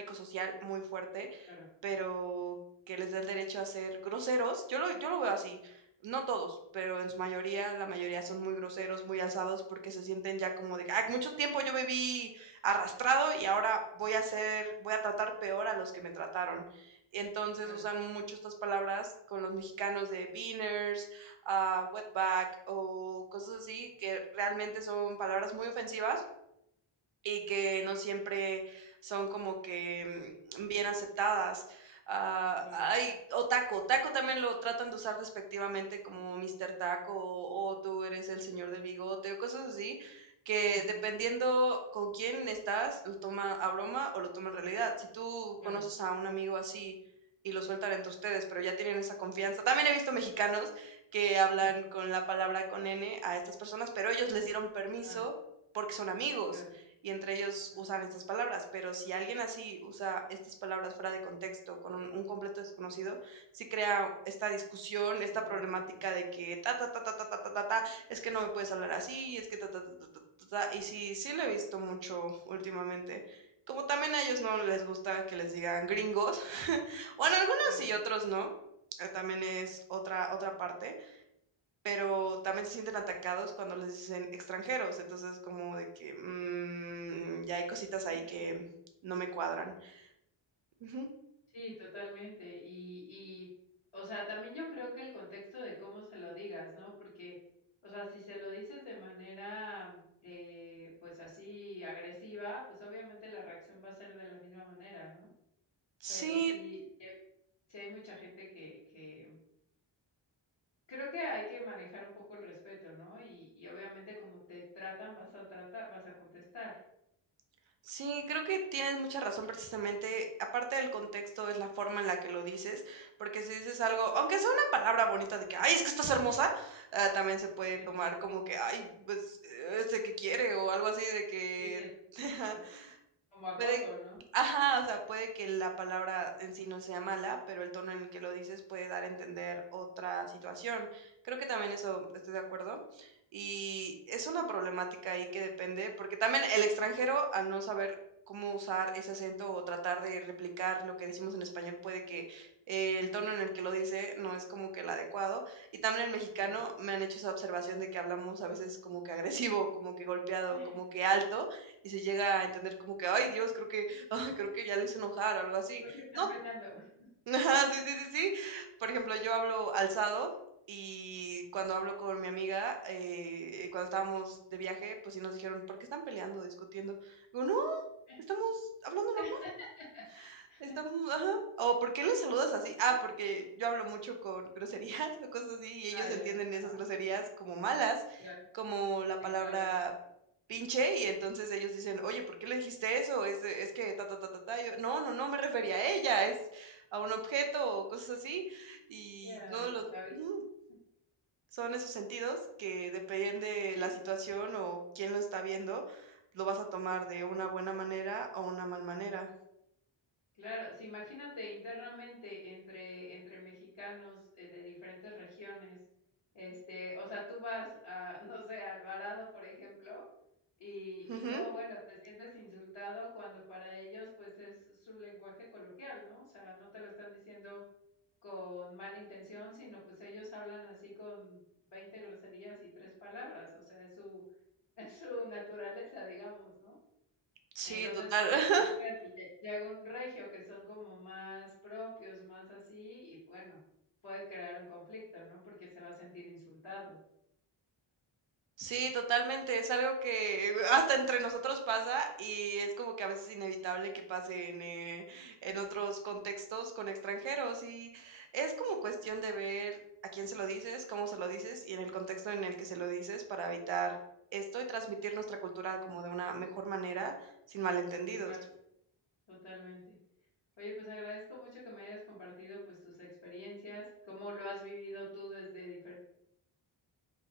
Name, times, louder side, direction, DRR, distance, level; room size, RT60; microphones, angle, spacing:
voice 1, 0.0-1.5 1.8-2.6 2.9-26.2 27.2-46.9 47.4-55.3 55.7-56.6 57.0-70.0 70.5-73.4 73.7-78.5 79.0-81.2 81.8-88.7 89.0-90.1 90.8-91.1 106.0-106.5 117.9-120.3 120.5-131.8 132.2-133.0 133.6-133.8 134.3-147.9 148.3-165.8 166.1-166.3 167.3-170.3 170.7-177.8 178.3-179.4 180.6-188.2 188.5-189.9 190.5-194.2 194.5-199.8 200.1-200.4 201.5-209.3 221.1-221.4 237.6-238.8 248.6-259.8 260.1-264.0 264.3-268.4, right 5 dB, 65° right, 6 dB, 0.5 m, -35 dB
voice 2, 88.1-88.4 91.5-93.5 93.9-97.3 97.8-105.3 106.1-107.1 107.7-109.4 110.9-116.8 127.7-127.9 131.6-131.9 132.5-132.7 133.3-134.2 139.5-139.6 156.4-156.6 160.5-160.7 165.8-167.1 178.1-178.2 179.1-180.8 182.3-182.6 185.9-186.8 188.2-188.3 189.2-189.7 199.2-200.1 203.7-203.9 210.4-215.8 216.3-220.0 220.6-227.6 228.2-231.4 231.7-234.2 234.8-236.8 237.7-238.1 238.6-243.6 244.0-247.0 268.3-268.4 269.3-270.0 270.6-275.9, left 1 dB, 65° left, -7 dB, 0.9 m, -45 dB
2.4 x 2.2 x 2.7 m, 0.78 s
wide cardioid pair, 80°, 48 cm